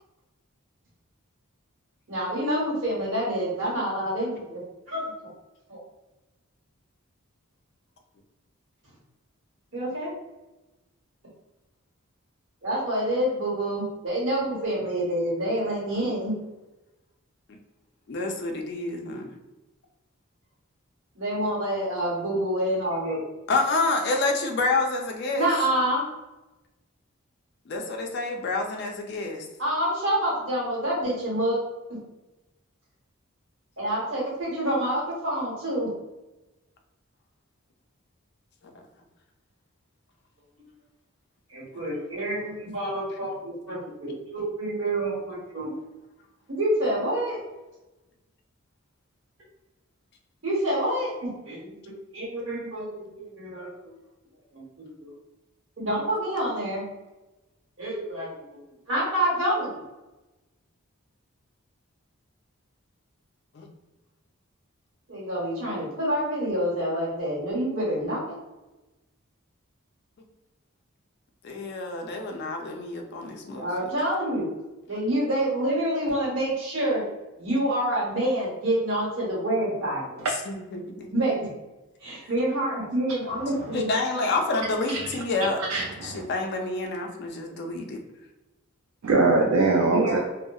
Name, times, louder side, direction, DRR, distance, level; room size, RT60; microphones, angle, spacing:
voice 1, 2.1-4.6 4.9-5.1 5.7-5.8 9.7-10.1 12.6-16.3 21.1-23.2 25.4-26.0 29.6-31.6 33.8-35.9 41.5-45.7 46.5-47.4 50.4-51.7 52.1-53.7 54.5-55.1 55.8-56.8 57.8-58.6 58.9-59.8 65.1-68.2 73.4-74.5 74.9-77.0 77.4-80.1 81.1-81.5 82.0-83.9 87.4-87.5 89.9-90.2, right 1 dB, 60° right, -6 dB, 1.0 m, -27 dB
voice 2, 18.1-19.3 23.5-25.5 27.7-29.5 38.6-38.7 41.7-41.9 63.5-63.7 71.4-73.9 80.5-81.1 83.7-85.6 86.0-88.0, left 3 dB, 50° left, 3 dB, 0.3 m, -28 dB
voice 3, 83.4-83.7 85.7-86.2 89.0-90.2, right 3 dB, 80° right, -2 dB, 0.4 m, -22 dB
2.7 x 2.0 x 2.3 m, 1.0 s
head